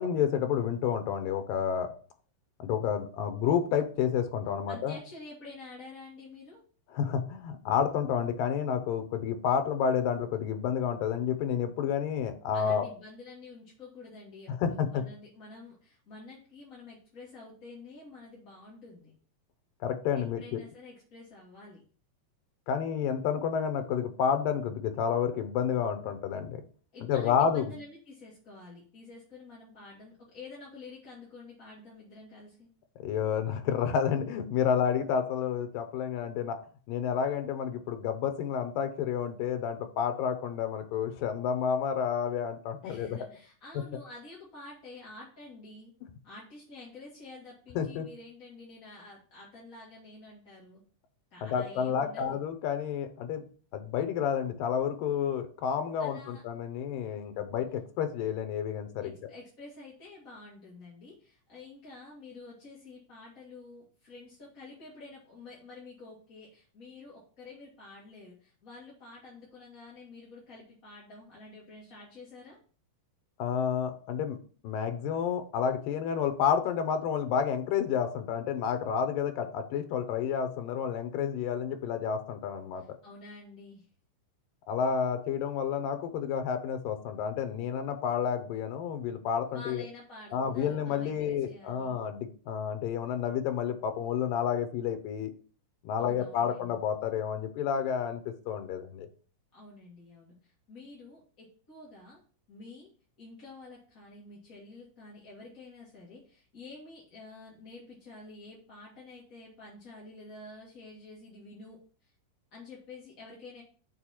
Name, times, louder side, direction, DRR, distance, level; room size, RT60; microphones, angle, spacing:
voice 1, 0.0-1.9 2.6-5.0 6.9-12.8 14.5-15.0 19.8-20.6 22.7-26.6 27.0-27.7 33.0-36.6 36.9-43.2 47.8-48.1 51.4-53.4 53.7-59.2 73.4-74.4 74.6-83.0 84.7-89.8 90.3-95.3 95.8-99.1, left 7 dB, 85° left, 8 dB, 2.7 m, -30 dB
voice 2, 4.7-6.6 12.5-19.1 20.1-21.8 26.9-32.7 42.8-45.9 46.2-50.8 51.3-52.4 56.0-56.4 57.1-57.5 59.0-72.6 82.8-83.8 89.5-92.0 96.0-96.7 99.5-102.2 102.5-102.9 103.2-112.1 112.5-113.6, left 3 dB, 30° left, -6 dB, 2.0 m, -49 dB
6.7 x 4.7 x 5.9 m, 0.40 s
omnidirectional pair, 3.9 m